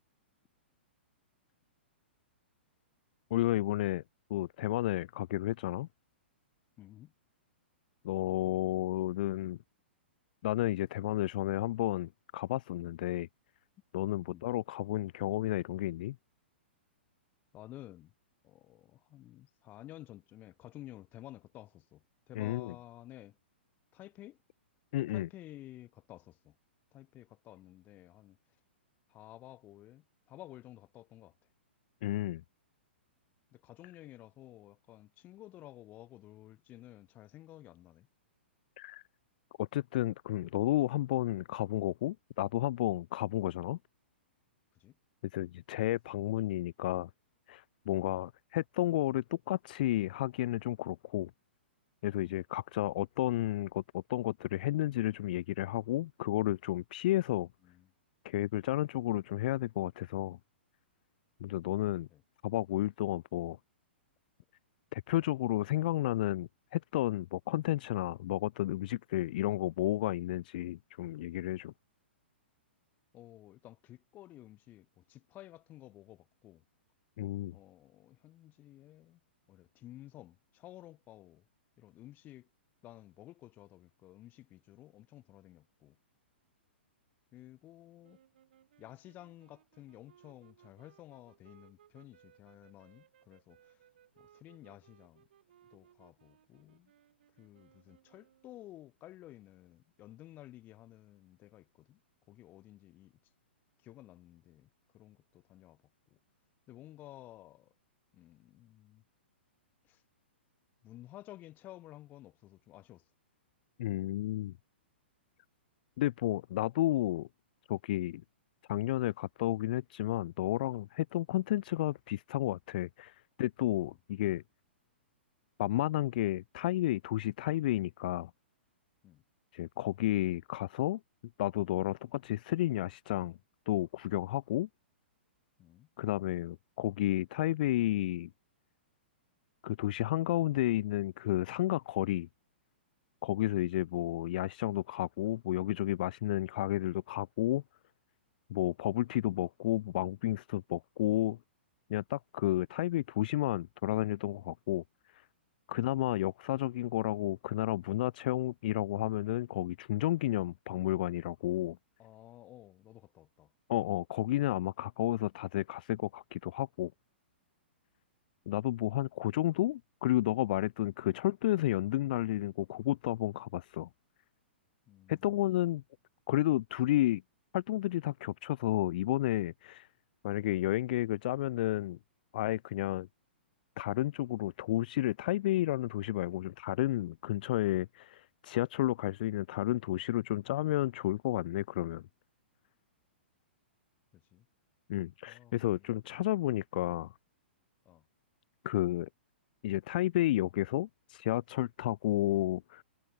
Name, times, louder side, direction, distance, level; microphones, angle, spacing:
voice 1, 3.3-4.0 4.3-5.9 8.0-9.6 10.4-13.3 13.9-16.2 22.4-22.7 24.9-25.3 32.0-32.4 38.8-39.0 39.6-43.8 45.3-47.1 47.5-51.3 52.0-57.5 58.2-60.4 61.4-62.1 62.4-63.6 64.9-71.7 77.2-77.6 113.8-114.5 116.0-117.3 117.7-118.2 118.7-124.4 125.6-128.3 129.5-131.0 131.4-133.4 133.7-134.7 136.0-138.3 139.6-142.3 143.2-147.6 148.5-151.4 151.9-154.8 155.7-161.8 163.7-166.9 168.5-173.9 175.1-175.8 176.3-177.2 177.5-179.9 180.2-182.0 182.3-183.1 183.8-192.0 194.9-197.1 198.6-199.1 199.6-202.8, left 15 dB, 50° left, 0.4 m, -31 dB
voice 2, 6.8-7.1 14.3-14.5 17.5-18.1 18.4-23.4 23.9-24.4 25.1-26.6 26.9-28.4 29.1-31.3 33.5-38.1 44.7-45.0 52.2-52.4 57.6-57.9 62.1-62.2 73.1-76.6 77.5-79.2 79.5-81.5 81.8-82.5 82.8-86.0 87.3-88.2 88.8-93.9 94.2-95.3 95.7-96.9 97.4-102.0 102.3-103.2 103.8-105.8 106.1-106.2 106.7-107.7 108.1-109.0 109.8-110.0 110.8-113.1 123.8-124.0 129.0-129.2 135.6-135.9 148.6-148.7 155.7-155.8 162.0-163.5 174.9-175.6 194.1-194.5 195.3-196.0 197.8-198.1, left 15 dB, 30° left, 4.0 m, -53 dB
sound 1, 88.0-98.8, right 10 dB, 60° right, 4.9 m, -65 dB
figure-of-eight pair, 115°, 6 cm